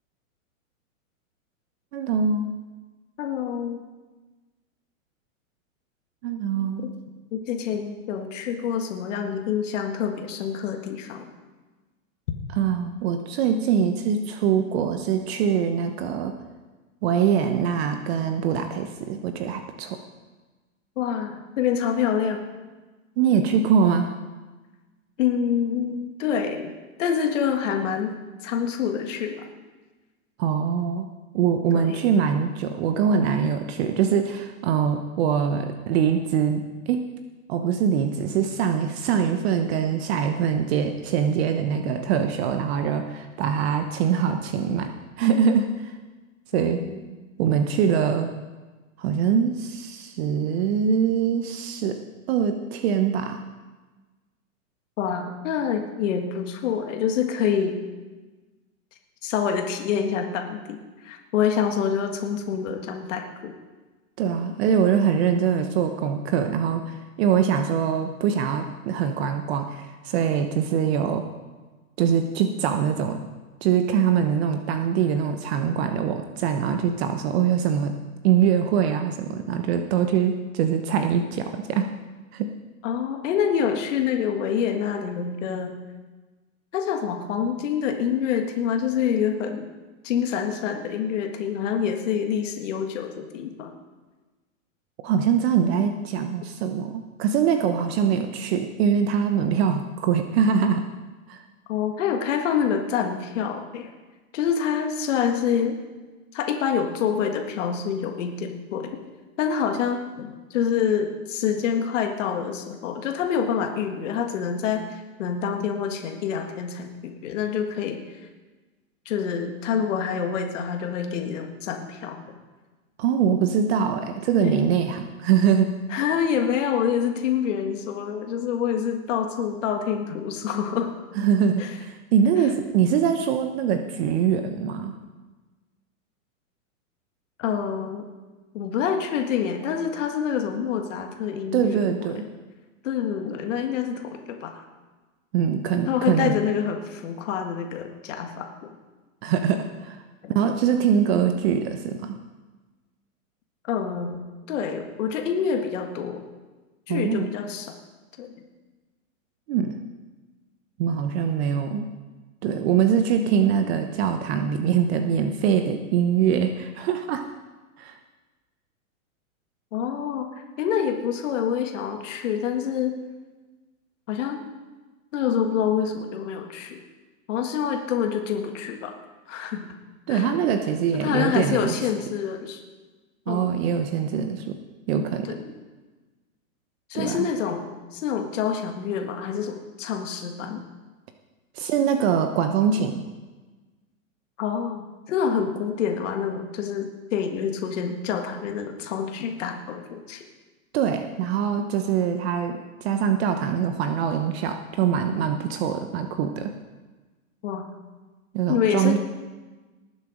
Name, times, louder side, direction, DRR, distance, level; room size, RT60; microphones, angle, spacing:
voice 1, 1.9-2.5 6.2-6.9 12.5-16.3 17.0-20.0 23.2-24.1 30.4-31.1 31.3-37.0 37.5-44.9 45.2-45.9 46.5-46.8 47.4-48.3 49.0-52.0 52.3-53.4 64.2-71.2 72.0-73.2 73.6-77.9 78.2-81.9 82.3-82.5 95.0-100.8 101.3-101.4 123.0-125.7 131.1-134.9 141.5-142.2 145.3-146.4 149.2-150.0 150.3-152.2 156.9-157.3 159.5-159.7 160.8-161.9 162.4-167.2 167.8-168.0 180.1-181.7 183.3-184.6 184.9-185.4 186.9-187.3 191.5-193.0 200.7-206.5 208.3-209.0, right 7 dB, 45° right, 7 dB, 1.1 m, -23 dB
voice 2, 3.2-3.8 6.8-6.9 7.3-11.3 21.0-22.5 25.2-26.7 27.0-28.2 28.4-29.5 31.7-32.0 46.5-47.0 55.0-57.8 59.2-63.5 82.8-85.8 86.7-89.7 90.0-93.7 101.7-103.9 104.3-105.8 106.3-108.9 109.4-118.2 119.1-122.3 124.3-124.7 125.9-130.9 131.6-131.7 137.4-138.0 138.5-141.8 142.8-144.6 145.9-148.7 153.7-154.2 154.5-156.2 156.9-157.7 158.2-158.3 169.7-170.3 170.6-173.0 174.1-174.4 175.1-176.8 177.3-178.9 179.3-179.7 180.1-180.3 180.9-182.6 183.3-183.6 185.2-185.5 186.9-190.6 194.4-200.2 207.4-207.7 208.5-209.0, left 8 dB, 60° left, 4 dB, 1.8 m, -26 dB
19.5 x 7.3 x 5.0 m, 1.2 s
hypercardioid pair, 125°, 42 cm